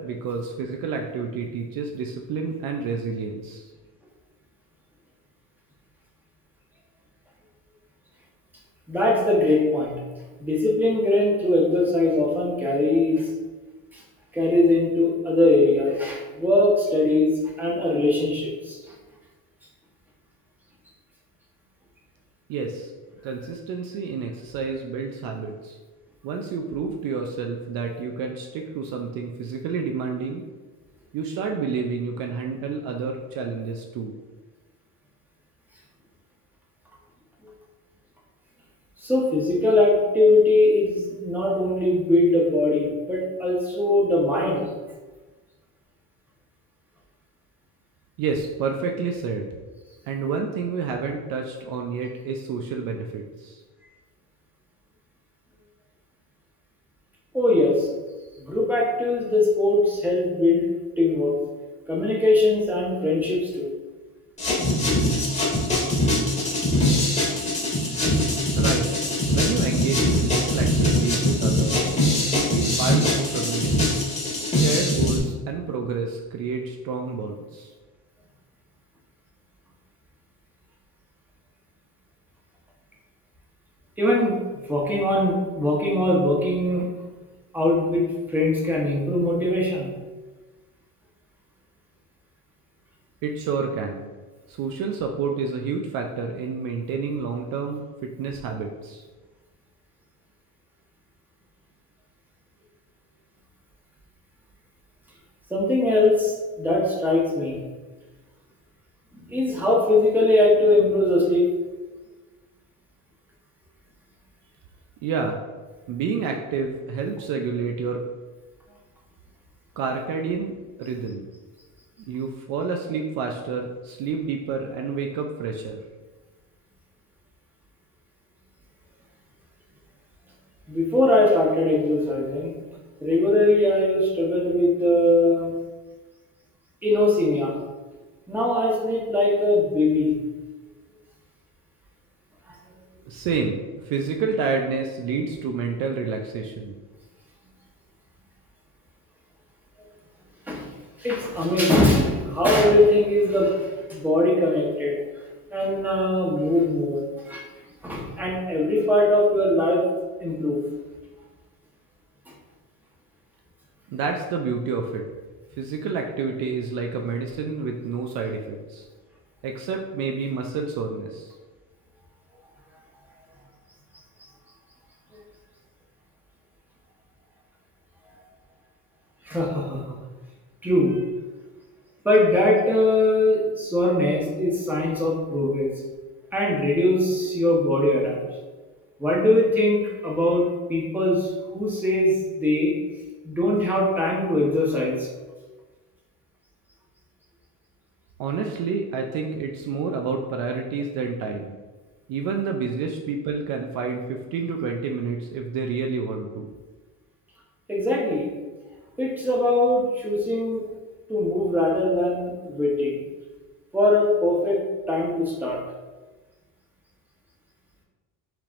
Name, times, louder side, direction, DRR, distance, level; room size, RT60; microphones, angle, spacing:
voice 1, 0.0-3.6 22.5-22.9 23.2-25.8 26.2-30.4 31.1-34.1 48.2-49.5 50.1-53.6 68.6-68.9 69.3-71.9 72.3-73.9 74.5-77.7 93.2-94.1 94.5-99.0 115.0-115.4 115.9-118.0 119.8-120.5 120.8-121.3 122.1-125.8 143.1-146.8 163.9-165.0 165.6-168.8 169.4-171.3 198.2-201.6 202.1-206.5, right 5 dB, 65° right, 3 dB, 0.5 m, -29 dB
voice 2, 8.9-10.0 10.4-13.3 13.9-14.0 14.3-17.3 17.6-18.9 39.0-44.7 57.3-57.9 58.4-60.7 61.0-61.3 61.9-63.7 84.0-84.4 84.7-86.9 87.5-88.0 88.3-89.9 105.5-107.6 109.3-111.4 130.7-132.5 133.0-135.5 136.8-137.6 138.3-140.1 142.5-142.6 150.5-150.6 151.0-155.0 155.5-157.4 157.8-159.8 160.2-160.6 178.1-178.2 179.2-180.0 180.6-181.0 182.0-185.7 186.3-188.2 189.0-192.7 193.2-195.1 207.7-208.3 209.0-210.7 211.1-212.9 213.7-214.6 214.9-215.6, left 1 dB, 5° right, -4 dB, 1.1 m, -21 dB
sound 1, 64.4-75.2, left 1 dB, 20° left, 1.5 m, -22 dB
5.9 x 3.3 x 2.5 m, 1.3 s
cardioid pair, 120°, 37 cm